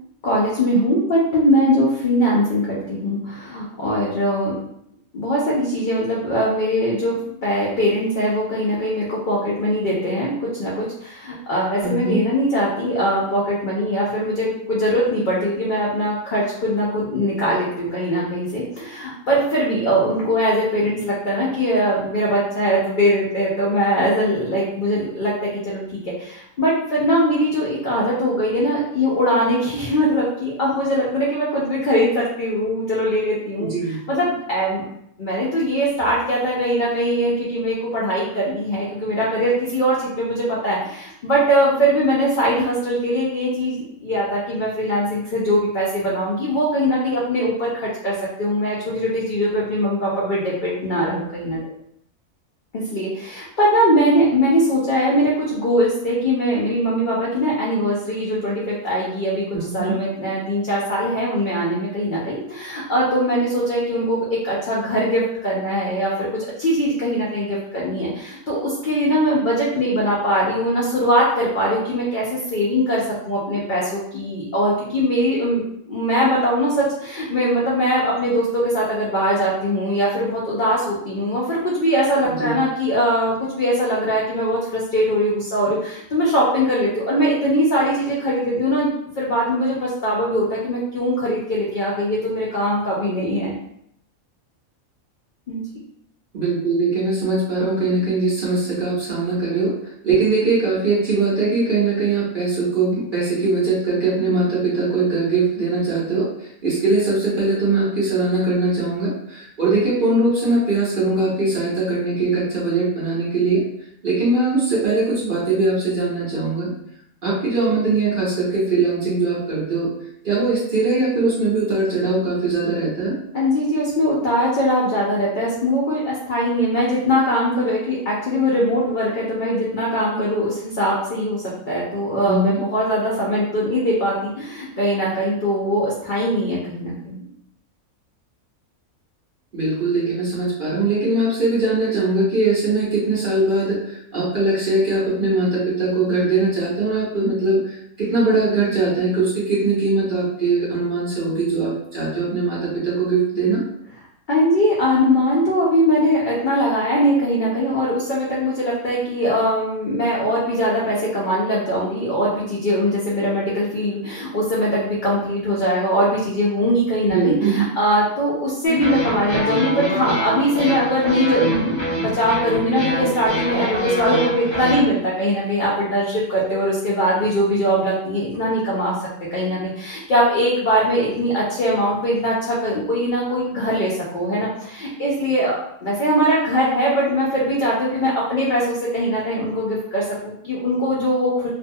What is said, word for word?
College में हूँ but मैं जो फ्रीलांसिंग करती हूँ और अ, बहुत सारी चीज़ें मतलब अ, मेरे जो पे पेरेंट्स हैं वो कहीं न कहीं मेरे को पॉकेट मनी देते हैं, कुछ ना कुछ। अ, वैसे मैं ओके। लेना नहीं चाहती अ, पॉकेट मनी या फिर मुझे कुछ ज़रूरत नहीं पड़ती क्योंकि मैं अपना खर्च खुद ना खुद निकाल लेती हूँ कहीं न कहीं से। पर फिर भी अ, उनको एज़ अ पेरेंट्स लगता है ना कि अ, मेरा बच्चा है तो दे देते हैं, तो मैं एज़ अ लाइक मुझे लगता है कि चलो ठीक है। बट फिर ना मेरी जो एक आदत हो गई है ना ये उड़ाने की मतलब कि अब मुझे लगता है ना कि मैं कुछ भी खरीद सकती हूँ, चलो ले लेती हूँ। जी। मतलब एम मैंने तो ये स्टार्ट किया था कहीं न कहीं ये क्योंकि मेरे को पढ़ाई करनी है, क्योंकि मेरा करियर किसी और चीज़ पे मुझे पता है। बट फिर भी मैंने साइड हसल के लिए ये चीज़ लिया था कि मैं फ्रीलांसिंग से जो भी पैसे बनाऊँगी वो कहीं न कहीं अपने ऊपर खर्च कर सकती हूँ। मैं छोटी-छोटी चीज़ों पे अपने मम्मी-पापा पे डिपेंड ना रहूँ कहीं न कहीं। इसलिए। पर ना मैंने मैंने सोचा है मेरे कुछ गोल्स थे कि मैं मेरी मम्मी-पापा की ना एनिवर्सरी जो पच्चीसवीं आएगी अभी कुछ ओके। सालों में अ, तीन चार साल हैं उनमें आने में कहीं न कहीं। अ, तो मैंने सोचा है कि उनको एक अच्छा घर गिफ्ट करना है या फिर कुछ अच्छी चीज़ कहीं न कहीं गिफ्ट करनी है। तो उसके लिए ना मैं बजट नहीं बना पा रही हूँ, ना शुरुआत कर पा रही हूँ कि मैं कैसे सेविंग कर सकूँ अपने पैसों की, और क्योंकि मेरी उम, मैं बताऊँ ना सच में मतलब मैं अपने दोस्तों के साथ अगर बाहर जाती हूँ या फिर बहुत उदास होती हूँ या फिर कुछ भी ऐसा लगता है जी। ना कि अ, कुछ भी ऐसा लग रहा है कि मैं बहुत फ्रस्ट्रेट हो रही हूँ, गुस्सा हो रही हूँ, तो मैं शॉपिंग कर लेती हूँ और मैं इतनी सारी चीज़ें खरीद लेती हूँ ना, फिर बाद में मुझे पछतावा भी होता है कि मैं क्यों खरीद के लेके आ गई, ये तो मेरे काम का भी नहीं है। जी। बिल्कुल, देखिए मैं समझ पा रहा हूँ कहीं न कहीं जिस समस्या का आप सामना कर रहे हो। लेकिन देखिए काफ़ी अच्छी बात है कि कहीं न कहीं आप पैसों को पैसे की बचत करके अपने माता-पिता को एक घर गिफ्ट देना चाहते हो। इसके लिए सबसे पहले तो मैं आपकी सराहना करना चाहूँगा और देखिए पूर्ण रूप से मैं प्रयास करूँगा आपकी सहायता करने की एक अच्छा बजट बनाने के लिए। लेकिन मैं उससे पहले कुछ बातें भी आपसे जानना चाहूँगा। आपकी जो आमदनी है ख़ास करके फ्रीलांसिंग जो आप करते हो, क्या वो स्थिर है या फिर उसमें भी उतार-चढ़ाव काफ़ी ज़्यादा रहता है? अ, जी, जी, उसमें उतार-चढ़ाव ज़्यादा रहता है, उसमें वो कोई अस्थाई नहीं है। मैं जितना काम करूँ कि एक्चुअली वो रिमोट वर्क है, तो मैं जितना काम करूँ उस हिसाब से ही हो सकता है। तो अ, हुँ, मैं हुँ। बहुत ज़्यादा समय तो नहीं दे पाती कहीं न कहीं, तो वो स्थायी नहीं है कहीं न कहीं। बिल्कुल, देखिए मैं समझ पा रहा हूँ, लेकिन मैं आपसे ये भी जानना चाहूँगा कि ऐसे में कितने साल बाद आपका लक्ष्य है कि आप अपने माता-पिता को घर देना चाहते हैं और आप मतलब कितना बड़ा घर चाहते हैं कि उसकी कितनी कीमत आपके अनुमान से होगी जो आप चाहते हो अपने माता-पिता को गिफ्ट देना? अ, जी, अनुमान तो अभी मैंने इतना लगाया नहीं कहीं न कहीं, और उस समय तक मुझे लगता है कि अ, मैं और भी ज़्यादा पैसे कमाने लग जाऊँगी और भी चीज़ें उम, जैसे मेरा मेडिकल फ़ील्ड उस समय तक भी कंप्लीट हो जाएगा और भी चीज़ें होंगी कहीं न कहीं। बिल्कुल। अ, तो उससे भी मैं कमाने लग जाऊँगी, बट हाँ, अभी से मैं अगर नहीं ज उम, बचाव करूँगी ना, क्योंकि स्टार्टिंग में एमबीबीएस वालों को भी इतना नहीं मिलता कहीं न कहीं, आप इंटर्नशिप करते हो और उसके बाद भी जो भी जॉब लगती है, इतना नहीं कमा सकते कहीं न कहीं, कि आप एक बार में इतनी अच्छे अमाउंट में इतना अच्छा क कोई ना कोई घर ले सको, है ना? इसलिए अ, वैसे हमारा घर है, बट मैं फिर भी चाहती हूँ कि मैं अपने पैसों से कहीं न कहीं उनको गिफ्ट कर सकूँ, कि उनको जो वो खुश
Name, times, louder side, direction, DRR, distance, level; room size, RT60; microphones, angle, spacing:
voice 1, 0.2-4.5 5.1-34.8 35.2-51.7 52.7-59.4 59.7-88.9 89.2-93.5 95.5-95.6 123.3-137.3 154.3-178.9 179.3-191.5, equal, 60° left, -6 dB, 0.5 m, -21 dB
voice 2, 11.8-12.2 33.6-33.9 59.5-60.0 82.3-82.6 96.3-99.7 100.0-106.3 106.6-113.6 114.0-116.7 117.2-119.9 120.2-123.2 132.3-132.6 139.5-153.6 167.1-167.7, right 3 dB, 45° right, -7 dB, 0.8 m, -21 dB
sound 1, 168.6-174.8, right 1 dB, 25° left, 0.7 m, -25 dB
2.6 x 2.2 x 2.6 m, 0.75 s
omnidirectional pair, 1.5 m